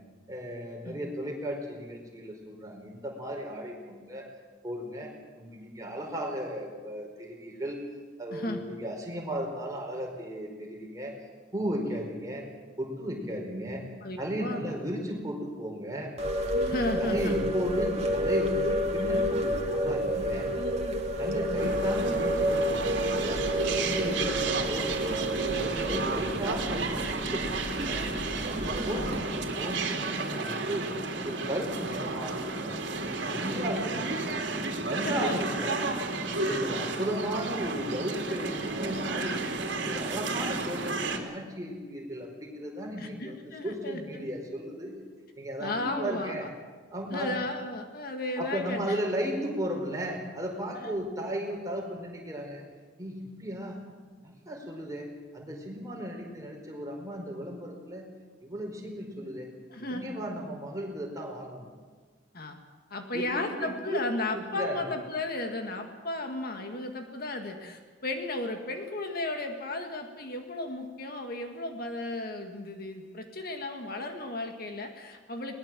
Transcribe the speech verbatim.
அ நெறைய தொலைக்காட்சி நிகழ்ச்சிகள்ல சொல்றாங்க. இந்த மாரி ஆடை போடுங்க போடுங்க. உங்க நீங்க அழகாக அ தெரிவீர்கள். அ நீங்க அசிங்கமா இருந்தாலும் அழகா தெ தெரிவீங்க. பூ வைக்காதீங்க, பொட்டு வைக்காதீங்க. தலைய ஐயோ! நல்லா விரிச்சு போட்டு போங்க. தலைய எப்பவுமே இந்த தலைய வந்து பின்னல் போட்டு போகாதீங்க. நல்ல டைட்டான ஜீன்ஸ் பேண்ட் போடுங்க. பின்னாடி பார்த்தீங்கன்னா அவுட்டர் ட்ரெஸ் நல்ல டைட்டான அப்படி போட்டுட்டு போனீங்கன்னா, நீங்க வந்து ஒரு கருப்பு நிறமாகி உண்மையாலுமே நல்லா அழகுபடுவீங்க. ஒரு அற்புதமான ஒரு ஜவுளிகளை நீங்க மாறி ஒரு அழகான தோற்றத்தில் மாற்றியிருப்பீர்கள் அப்படிங்கிறது தான் இன்னைக்கு வந்து சோசியல் மீடியா சொல்லுது. நீங்க அத அணிஞ்சு ஆமா. பாருங்க. ஆமா. அது ஆமா. அப்ப அதேதாங்க. நம்ம அதுல லயித்து போறோம்ல. அத பார்த்து ஒரு தாயும், தகப்பன் நினைக்கிறாங்க. "ஏய் இப்படியா? நல்லா சொல்லுதே! அந்த சினிமால நடித்து நடிச்ச ஒரு அம்மா அந்த விளம்பரத்துல இவ்வளவு விஷயங்கள் சொல்லுதே! கண்டிப்பா நம்ம மகளுக்கு இதத்தான் வாங்கணும்." ஆ. அப்ப யார் இப்படின்னு தப்பு? அந்த அப்பா, யோசிக்கிறவங்க அம்மா தப்பு தானே அது. அந்த அப்பா, அம்மா இவங்க தப்பு தான் அது. பெண் ஒரு பெண் குழந்தையுடைய பாதுகாப்பு எவ்வளோ முக்கியம்? அவ எவ்வளோ ப இந்த இது பிரச்சனை இல்லாம வளரணும் வாழ்க்கையில. அவளுக்கு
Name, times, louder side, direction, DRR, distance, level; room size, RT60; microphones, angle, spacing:
voice 1, 0.3-4.3 4.6-7.8 8.2-11.1 11.5-12.4 12.8-13.8 14.2-16.1 17.0-20.5 21.2-23.4 23.8-25.3 25.6-28.0 28.4-30.9 31.2-33.0 33.3-34.4 34.7-35.9 36.3-39.5 39.8-43.4 43.6-45.0 45.4-46.5 46.9-47.4 48.4-52.6 53.0-53.8 54.2-55.1 55.3-58.0 58.4-59.5 59.9-61.7 63.1-64.0 64.3-64.9, equal, 20° right, 0 dB, 4.7 m, -35 dB
voice 2, 8.3-8.6 14.0-14.6 16.6-17.4 21.3-21.7 24.0-24.3 28.9-29.1 35.0-35.3 36.5-36.6 40.4-40.6 43.0-44.3 45.6-46.3 47.1-49.0 50.7-50.9 59.7-60.1 62.3-62.6 62.9-75.6, left 2 dB, 50° left, 4 dB, 2.0 m, -34 dB
sound 1, 16.2-29.2, equal, 35° right, 2.5 m, -30 dB
sound 2, 21.6-41.2, right 3 dB, 65° right, 2.9 m, -32 dB
21.5 x 19.5 x 7.6 m, 1.4 s
head